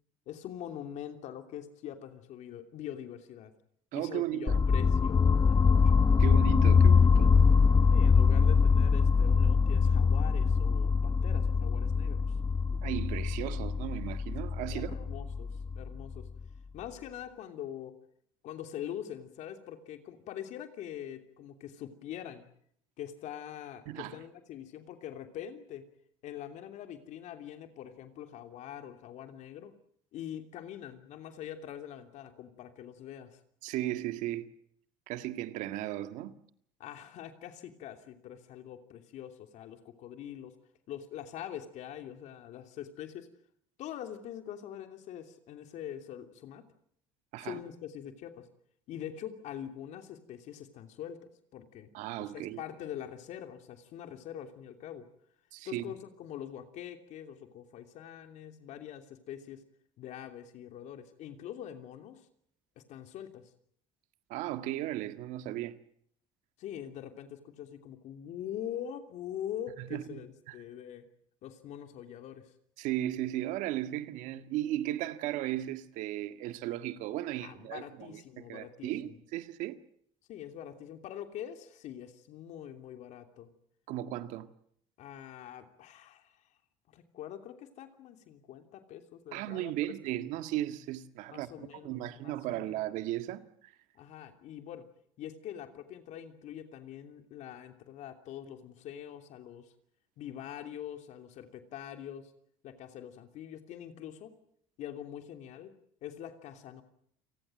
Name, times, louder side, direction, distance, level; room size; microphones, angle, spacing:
voice 1, 0.3-3.5 3.9-6.0 7.9-12.2 14.7-15.5 15.7-16.3 16.7-17.9 18.4-22.5 23.0-25.9 26.2-29.7 30.1-33.4 36.8-40.5 40.9-43.3 43.8-46.6 47.4-48.5 48.9-51.9 52.2-55.1 55.6-59.6 60.0-62.2 62.8-63.4 66.6-71.0 71.4-72.5 77.4-79.1 80.3-83.5 85.0-86.3 86.9-89.7 91.3-92.8 93.9-94.9 95.2-99.7 100.2-102.3 102.6-104.3 104.8-105.7 106.0-106.8, left 10 dB, 65° left, 2.9 m, -44 dB
voice 2, 3.9-4.7 6.2-7.3 12.7-14.9 23.9-24.2 33.6-34.5 35.1-36.4 47.3-47.6 51.9-52.6 55.5-55.9 64.3-65.8 69.8-70.2 70.5-70.6 72.8-79.8 83.9-84.5 89.3-93.7, right 14 dB, 70° right, 1.7 m, -36 dB
sound 1, 4.5-16.4, left 5 dB, 30° left, 1.1 m, -24 dB
29.0 x 19.5 x 7.8 m
supercardioid pair, 90°, 13 cm